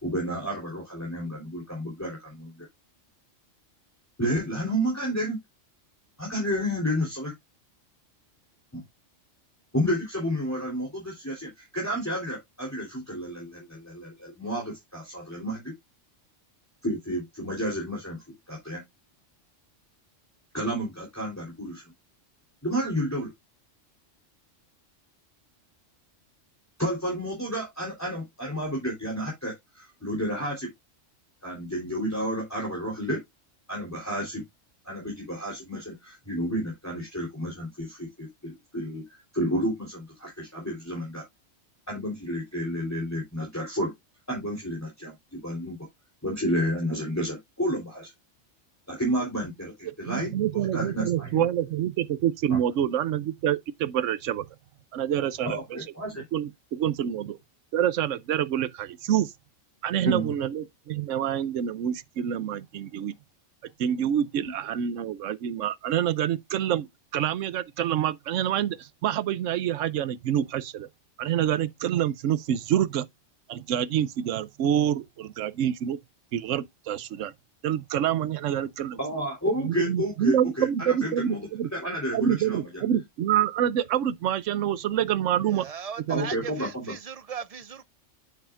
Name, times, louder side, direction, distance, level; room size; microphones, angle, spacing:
voice 1, 0.0-2.7 4.2-5.4 6.2-7.3 8.7-8.8 9.7-15.7 16.8-18.2 18.5-18.8 20.5-21.8 22.6-23.3 26.8-30.7 31.4-33.2 33.7-34.4 34.8-39.0 39.3-41.2 41.9-43.9 44.3-45.9 46.2-48.1 48.9-50.3 50.7-51.4 52.5-52.6 55.4-56.2 60.0-60.3 79.0-82.6 86.1-87.0, equal, 10° left, 3.5 m, -31 dB
voice 2, 50.1-54.4 54.9-55.8 56.3-57.4 57.7-59.3 59.8-63.1 63.8-66.9 67.1-70.9 71.2-73.1 73.5-76.0 76.3-77.3 77.6-79.0 79.6-81.7 82.1-85.7 86.1-86.3, right 10 dB, 85° right, 1.0 m, -27 dB
voice 3, 85.6-86.3 86.6-87.8, right 7 dB, 45° right, 0.4 m, -37 dB
9.0 x 7.1 x 2.4 m
omnidirectional pair, 1.3 m